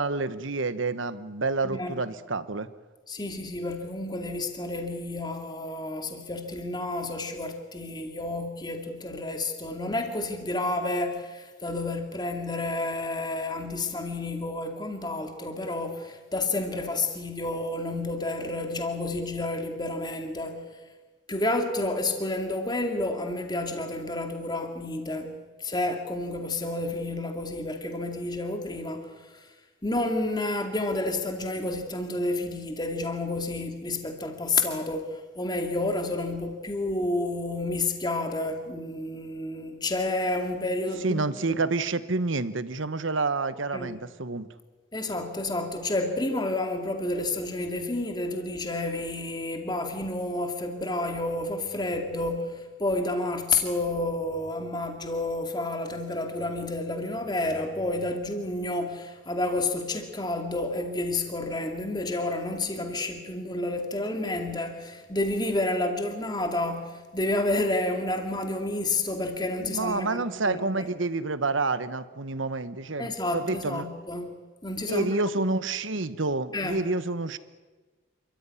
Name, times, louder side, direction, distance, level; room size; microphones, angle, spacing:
voice 1, 0.0-2.7 41.0-44.5 69.6-73.9 74.9-77.4, right 3 dB, 75° right, 1.2 m, -28 dB
voice 2, 1.6-2.0 3.1-20.8 21.3-29.5 29.8-41.2 41.5-41.6 43.7-44.0 44.9-70.9 73.0-74.3 74.6-75.2 76.5-76.9, left 2 dB, 20° left, 2.4 m, -30 dB
28.0 x 14.0 x 9.9 m
head